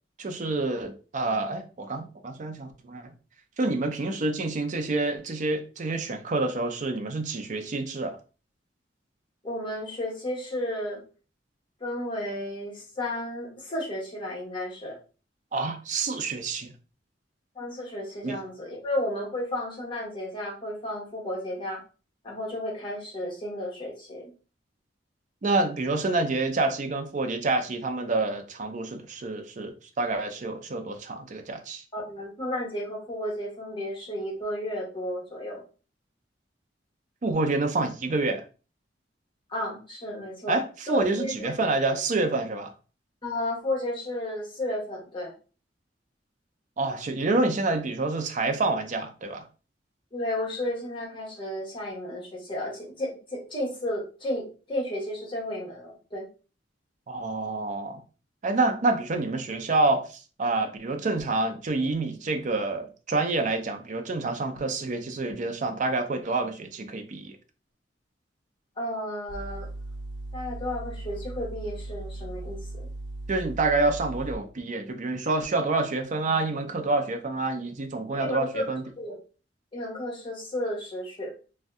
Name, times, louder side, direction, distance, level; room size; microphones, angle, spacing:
voice 1, 0.2-3.1 3.6-8.2 15.5-16.7 18.2-18.4 25.4-31.8 37.2-38.4 40.5-42.7 46.8-49.4 57.1-58.0 58.4-67.4 73.3-78.8, right 3 dB, 45° right, 0.5 m, -28 dB
voice 2, 9.4-11.0 11.8-15.0 17.5-21.8 22.2-24.3 31.9-35.6 39.5-40.6 40.9-41.4 41.9-42.0 43.2-45.3 50.1-56.3 68.8-69.7 70.3-72.9 78.1-78.7 79.0-79.2 79.7-81.3, left 1 dB, 30° left, 1.0 m, -33 dB
sound 1, 69.3-74.4, right 2 dB, 75° left, 0.5 m, -38 dB
2.6 x 2.2 x 3.5 m
head